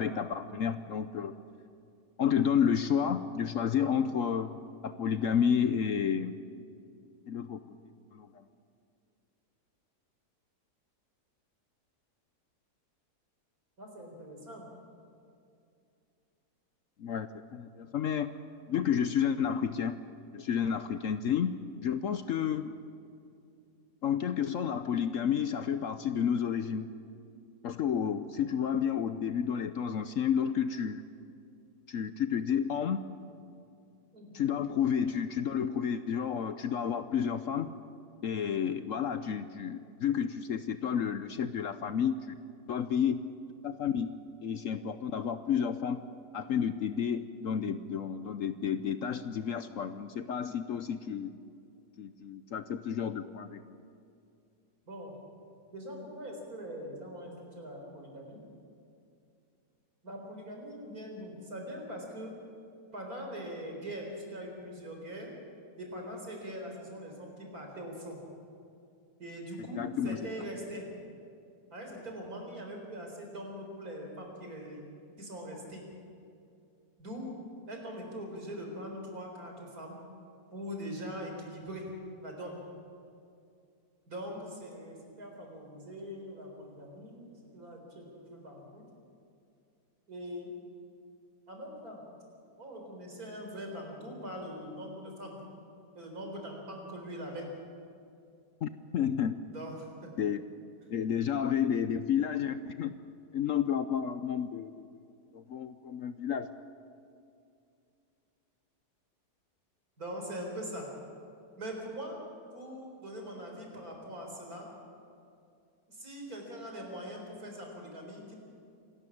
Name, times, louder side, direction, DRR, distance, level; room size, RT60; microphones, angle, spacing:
voice 1, 0.0-1.3 2.2-4.5 4.8-6.4 7.3-7.6 8.1-8.4 17.0-17.3 17.5-18.3 18.7-20.0 20.3-21.6 21.8-22.7 24.0-26.9 27.6-31.0 31.9-33.0 34.3-37.7 38.2-42.3 42.7-43.2 43.6-44.1 44.4-46.0 46.3-51.3 52.0-53.8 69.7-70.2 98.6-99.4 100.2-100.4 100.9-103.0 103.3-104.8 105.3-106.5, left 8 dB, 60° left, 11 dB, 1.0 m, -31 dB
voice 2, 13.8-14.7 17.8-17.9 34.1-34.3 54.9-55.2 55.7-58.4 60.0-62.4 62.9-65.3 65.8-68.2 69.2-70.9 71.7-74.8 75.2-75.8 77.0-77.3 77.7-80.0 80.5-81.9 82.2-82.6 84.1-88.9 90.1-90.5 91.5-92.0 92.6-95.4 95.9-97.5 99.5-100.1 100.4-100.5 110.0-110.9 111.6-112.2 112.5-114.7 115.9-118.3, equal, 60° right, 1 dB, 4.7 m, -42 dB
26.5 x 13.0 x 8.6 m, 2.5 s
omnidirectional pair, 1.7 m